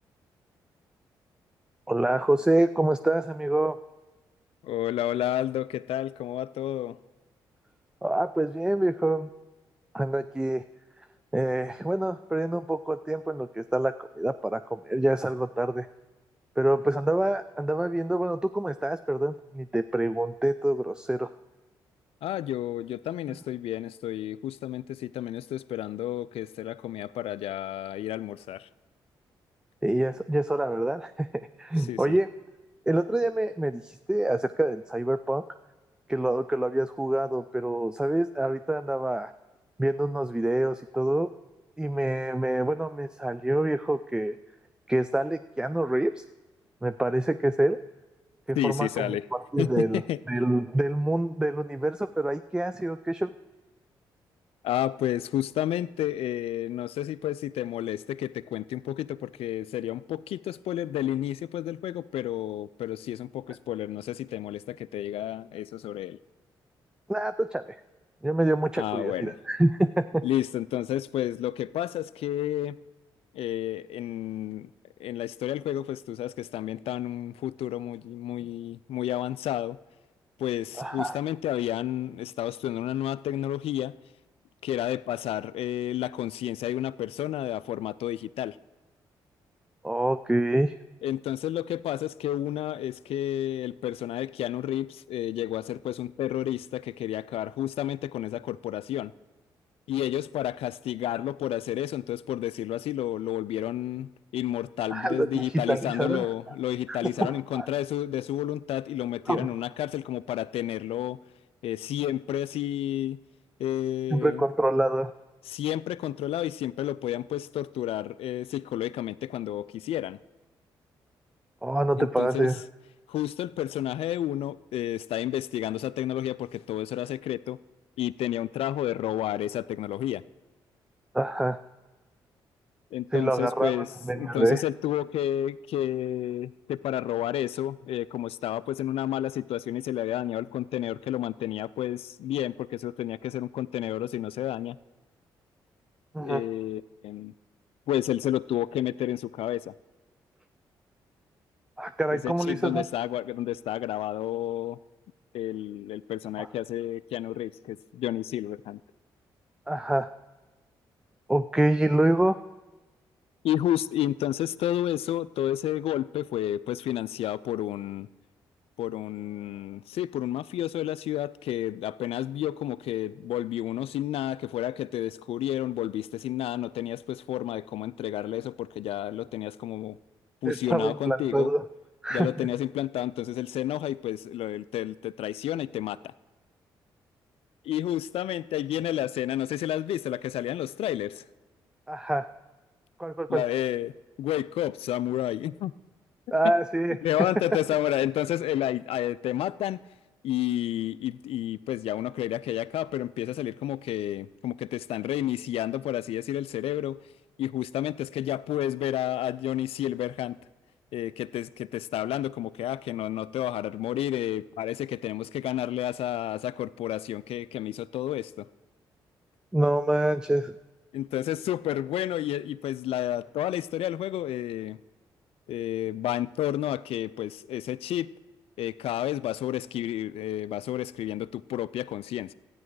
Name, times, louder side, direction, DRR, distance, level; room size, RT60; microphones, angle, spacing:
voice 1, 1.9-3.8 8.0-9.3 9.9-10.6 11.3-15.9 16.6-21.3 29.8-32.3 32.9-35.4 36.1-39.3 39.8-41.3 41.8-44.3 44.9-46.2 46.8-47.8 48.5-50.0 50.3-53.3 67.1-67.6 68.2-70.2 80.8-81.2 89.8-90.8 104.9-106.3 106.9-107.7 109.3-109.5 114.1-115.1 121.6-122.6 131.1-131.6 133.1-134.6 146.1-146.4 151.8-152.9 156.4-156.5 159.7-160.1 161.3-162.4 180.5-181.6 182.0-182.5 191.9-192.3 193.0-193.4 196.3-197.0 219.5-220.5, right 1 dB, 10° right, 12 dB, 0.4 m, -26 dB
voice 2, 4.6-7.0 22.2-28.7 31.8-32.2 48.6-49.2 49.6-50.2 54.6-66.2 68.8-69.4 70.2-72.8 73.3-74.7 75.0-79.8 80.4-83.9 84.6-88.6 91.0-99.1 99.9-111.2 111.6-113.2 113.6-114.4 115.5-120.2 122.0-122.5 123.1-127.6 128.0-130.2 132.9-133.9 134.1-144.8 146.2-147.3 147.9-149.7 152.1-154.8 155.3-158.8 163.4-168.1 168.8-180.0 180.4-181.5 182.1-186.1 187.6-191.2 193.3-195.7 196.4-196.5 197.0-199.8 200.2-207.0 207.4-210.4 210.9-218.5 220.9-224.8 225.5-228.1 228.6-232.3, left 12 dB, 70° left, 19 dB, 0.4 m, -31 dB
12.5 x 9.5 x 4.7 m, 1.1 s
hypercardioid pair, 45°, 10 cm